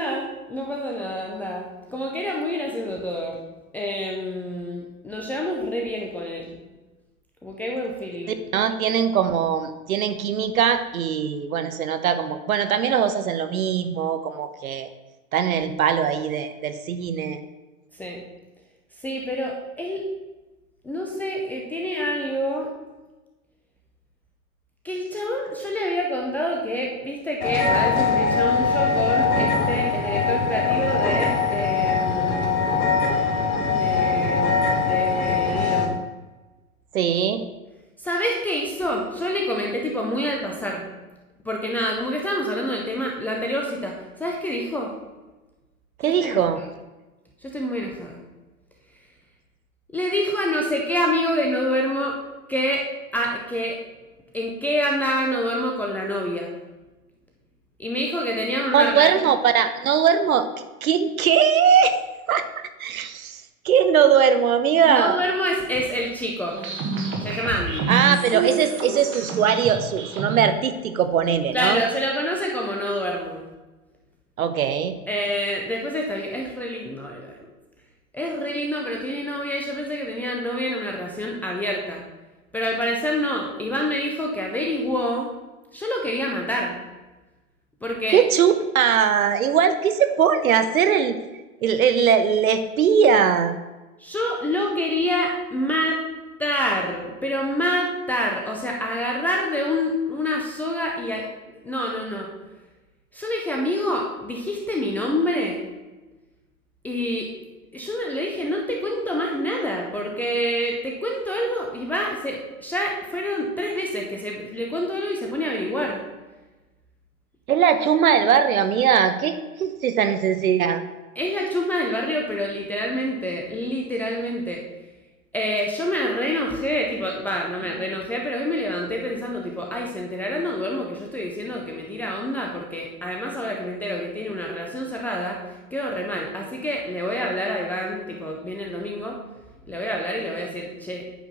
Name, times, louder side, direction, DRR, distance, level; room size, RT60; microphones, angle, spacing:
voice 1, 0.0-3.4 3.7-6.6 7.4-8.4 17.9-18.2 19.0-20.1 20.8-22.7 24.8-32.6 33.6-36.0 38.0-40.9 41.5-44.9 46.2-46.4 47.4-48.2 49.9-52.2 52.5-53.8 54.3-56.5 57.8-59.3 64.9-66.6 67.2-67.9 68.3-68.5 71.5-73.4 75.1-77.4 78.1-82.0 82.5-85.3 85.7-86.8 87.8-88.2 94.0-96.0 96.4-101.3 101.6-102.3 103.1-105.6 106.8-107.3 107.7-116.0 121.2-124.6 125.3-135.4 135.7-139.2 139.7-141.0, equal, 5° left, -1 dB, 0.4 m, -27 dB
voice 2, 8.5-14.9 15.3-17.4 36.9-37.5 46.0-46.6 58.7-60.5 60.8-62.0 62.3-62.5 62.8-65.2 67.9-71.8 74.4-74.9 88.1-91.2 91.6-93.6 117.5-120.8, right 8 dB, 75° right, 10 dB, 1.1 m, -20 dB
sound 1, 27.4-35.9, left 5 dB, 75° left, 3.4 m, -22 dB
sound 2, 66.5-70.5, right 5 dB, 30° right, 1.9 m, -28 dB
9.0 x 4.6 x 6.8 m, 1.1 s
hypercardioid pair, 120°, 43 cm